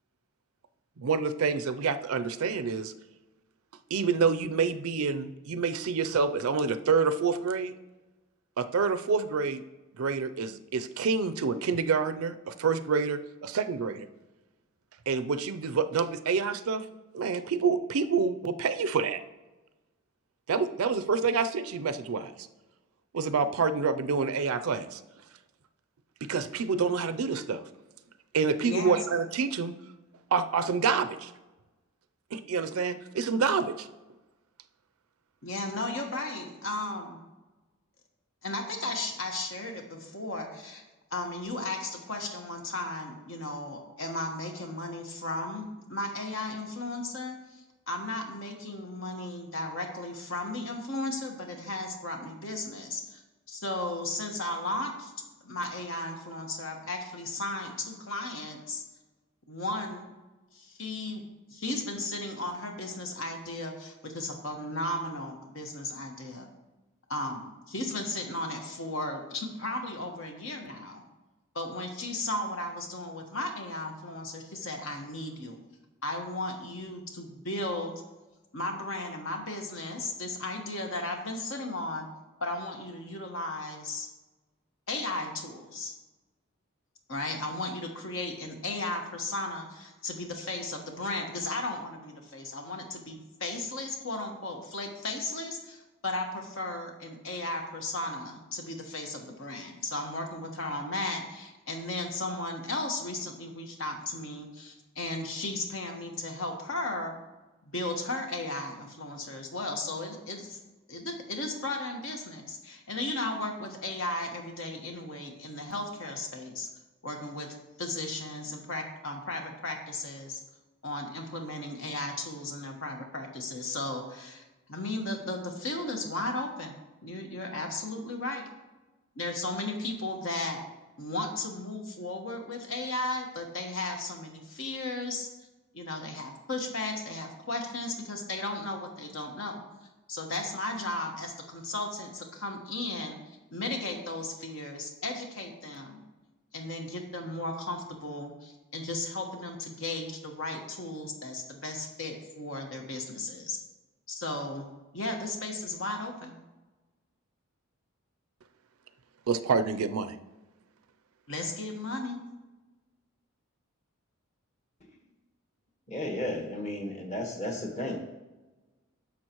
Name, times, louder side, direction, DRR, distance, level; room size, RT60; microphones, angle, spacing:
voice 1, 1.0-2.9 3.9-7.7 8.6-9.6 9.9-14.1 15.1-16.8 17.1-19.2 20.5-22.3 23.1-25.0 26.2-27.6 28.3-29.7 30.3-31.3 32.3-33.9 159.3-160.2, right 5 dB, 90° right, 11 dB, 0.5 m, -27 dB
voice 2, 28.6-28.9 35.4-37.2 38.4-40.8 41.1-53.2 53.5-55.1 55.4-58.8 59.5-60.1 60.5-61.2 61.5-66.5 67.1-71.0 71.5-75.6 76.0-77.9 78.5-82.1 82.4-84.1 84.9-85.9 87.1-107.1 107.7-110.6 110.9-116.7 117.0-117.5 117.8-120.4 120.8-124.4 124.7-128.4 129.1-130.6 131.0-135.3 135.7-139.6 140.1-143.2 143.5-146.0 146.5-153.6 154.1-154.7 154.9-156.3 161.3-162.2, left 2 dB, 65° left, 3 dB, 1.3 m, -35 dB
voice 3, 165.9-168.0, left 1 dB, 35° left, 1 dB, 1.4 m, -33 dB
10.5 x 7.1 x 3.0 m, 1.1 s
head